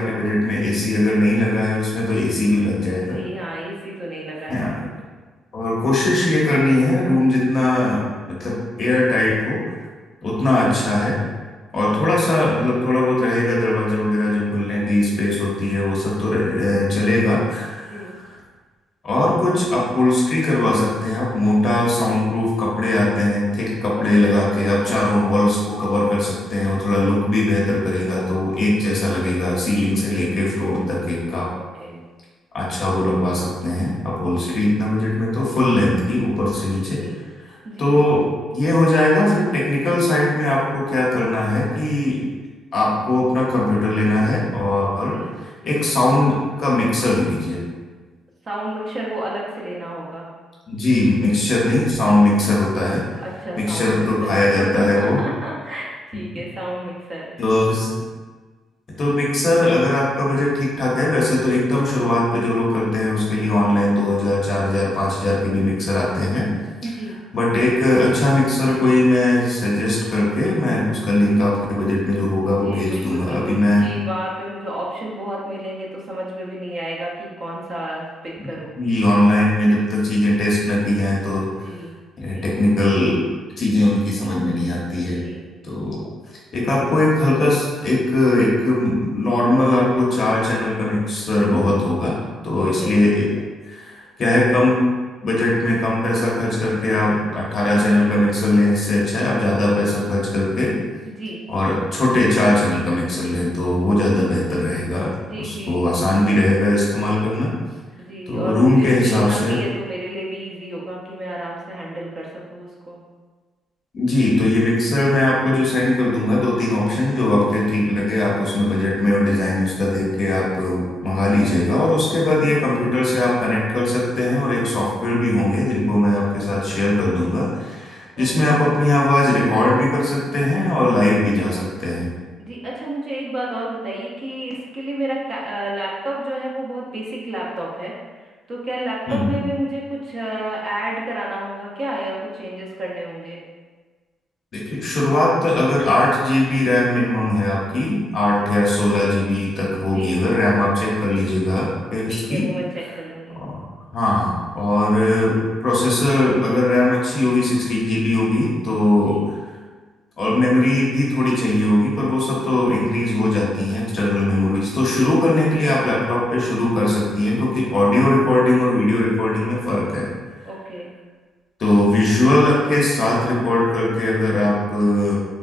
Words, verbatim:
Flat में AC अगर नहीं लगा है उसमें तो एसी भी लग जाएगा। नहीं, हाँ एसी तो नहीं लगा है। हाँ, और कोशिश ये करनी है रूम जितना मतलब एयर टाइट हो उतना अच्छा है, और थोड़ा सा मतलब थोड़ा बहुत रहेगा दरवाजा वगैरह जो खुलने की स्पेस होती है वो सब तो रह- चलेगा। हम्म। और कुछ अपहोल्स्ट्री करवा सकते हैं आप, मोटा साउंड प्रूफ कपड़े आते हैं, थिक कपड़े लगा के आप चारों वॉल्स को कवर कर सकते हैं, और थोड़ा लुक भी बेहतर करेगा, तो एक जैसा लगेगा सीलिंग से लेके फ्लोर तक एक का ओके। अच्छा वो लगवा सकते हैं अपहोल्स्ट्री इतना बजट में, तो फुल लेंथ की ऊपर से नीचे। तो जी। ये हो जाएगा। फिर टेक्निकल साइड में आपको क्या करना है कि आपको अपना कंप्यूटर लेना है और हम्म। एक साउंड का मिक्सर लीजिए। साउंड मिक्सर वो अलग से लेना होगा? जी, मिक्सचर नहीं, साउंड मिक्सर होता है। अच्छा, साउंड मिक्सचर तो मिक्सर। खाया जाता है वो। ठीक है, साउंड मिक्सर। तो तो मिक्सर अगर आपका बजट ठीक ठाक है, वैसे तो एकदम शुरुआत पे जो लोग करते हैं उसके लिए ऑनलाइन दो हजार चार हजार पाँच हजार के भी मिक्सर आते हैं। जी। बट एक अच्छा मिक्सर कोई मैं सजेस्ट करके मैं उसका लिंक आपके बजट में जो होगा वो जी भेज बिल्कुल दूंगा अभी बिल्कुल, मैं। जी वहाँ पे मुझे ऑप्शन बहुत मिलेंगे तो समझ में भी नहीं आएगा कि कौन सा पिक करूँ। ये ऑनलाइन में जब तक चीज़ें टेस्ट न की जाए तो जी। टेक्निकल चीज़ें उनकी समझ में नहीं आती है। जी। तो एक आपको एक हल्का स- एक एक नॉर्मल आपको चार चैनल का मिक्सर बहुत होगा। तो ओके। इसलिए क्या है, कम बजट में कम पैसा खर्च करके आप अट्ठारह चैनल का मिक्सर लें, इससे अच्छा है आप ज़्यादा पैसा खर्च करके जी और छोटे चार चैनल का मिक्सर लें, तो वो ज़्यादा बेहतर रहेगा। जी जी। उसको आसान भी रहेगा इस्तेमाल करना। जी, तो और रूम के मुझे हिसाब देखना से भी है तो मेरे लिए भी इजी होगा कि मैं आराम से हैंडल कर सकूँ उसको। जी, तो ये मिक्सर मैं आपको जो सेंड कर दूंगा दो तीन ऑप्शन जो आपके ठीक लगे, आप उसमें बजट में और डिज़ाइन उसका देख के आप मंगा लीजिएगा। और उसके बाद ये कंप्यूटर से आप कनेक्ट कर सकते हैं, और एक सॉफ्टवेयर भी होंगे जिनको मैं आपके साथ शेयर कर दूंगा, जिसमें ओके। आप अपनी आवाज़ रिकॉर्ड भी कर सकते हैं और लाइव भी जा सकते हैं। जी अच्छा, मुझे एक बात और बताइए कि इसके लिए मेरा लैपटॉप जो है वो बहुत बेसिक लैपटॉप है, तो क्या लैपटॉप में भी हम्म मुझे कुछ ऐड कराना होगा क्या, या कुछ चेंजेस करने होंगे? देखिए, शुरुआत अगर आठ जी बी रैम मिनिमम है आपकी, आठ या सोलह जी बी तक होगी, जी अगर रैम आप चेक कर लीजिएगा आपके ठीक है, इसकी। वो मैं चेक कर लूंगी। और- हाँ, और प्रोसेसर अगर रैम अच्छी होगी सिक्सटीन जी बी होगी तो, जी और मेमोरी भी थोड़ी चाहिए होगी, पर वो सब तो इंक्रीज हो जाती हैं एक्सटर्नल मेमोरीज। तो शुरू करने के लिए आप लैपटॉप पे शुरू कर सकती हैं, क्योंकि ऑडियो रिकॉर्डिंग और वीडियो रिकॉर्डिंग में फ़र्क है। ओके। तो विजुअल के साथ रिकॉर्ड करके अगर आप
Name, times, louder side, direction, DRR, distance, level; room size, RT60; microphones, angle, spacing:
voice 1, 0.0-3.2 4.5-4.9 5.5-8.0 8.4-9.6 10.2-11.2 11.7-18.3 19.0-31.5 32.5-37.0 37.5-38.3 38.5-42.2 42.7-45.2 45.6-47.6 50.7-53.1 53.5-55.2 57.4-57.9 59.0-66.5 67.3-73.9 78.4-78.5 78.8-81.5 82.2-83.2 83.6-85.2 85.6-86.0 86.5-93.3 93.7-94.8 95.2-100.8 101.5-105.1 105.4-107.5 108.3-109.6 113.9-132.1 139.1-139.4 144.5-152.5 153.4-153.6 153.9-159.4 160.2-170.1 171.6-175.1, left 1 dB, 50° left, -4 dB, 0.8 m, -19 dB
voice 2, 2.9-4.7 10.2-10.5 11.7-12.0 17.8-18.1 23.9-24.3 31.8-32.0 34.2-34.6 37.0-37.2 37.6-38.0 45.1-45.3 48.4-50.3 53.2-57.4 63.5-63.8 66.8-67.2 72.4-78.7 81.5-82.0 82.3-82.6 85.0-85.4 92.6-93.0 97.0-97.3 101.1-101.4 105.3-105.8 108.0-113.0 121.1-121.3 122.3-122.7 128.2-128.6 132.4-138.0 138.2-143.4 148.5-148.6 149.9-150.2 152.1-153.4 159.0-159.2 170.5-170.9, right 1 dB, 40° right, -3 dB, 0.7 m, -31 dB
3.6 x 2.2 x 2.5 m, 1.4 s
cardioid pair, 90°, 0 cm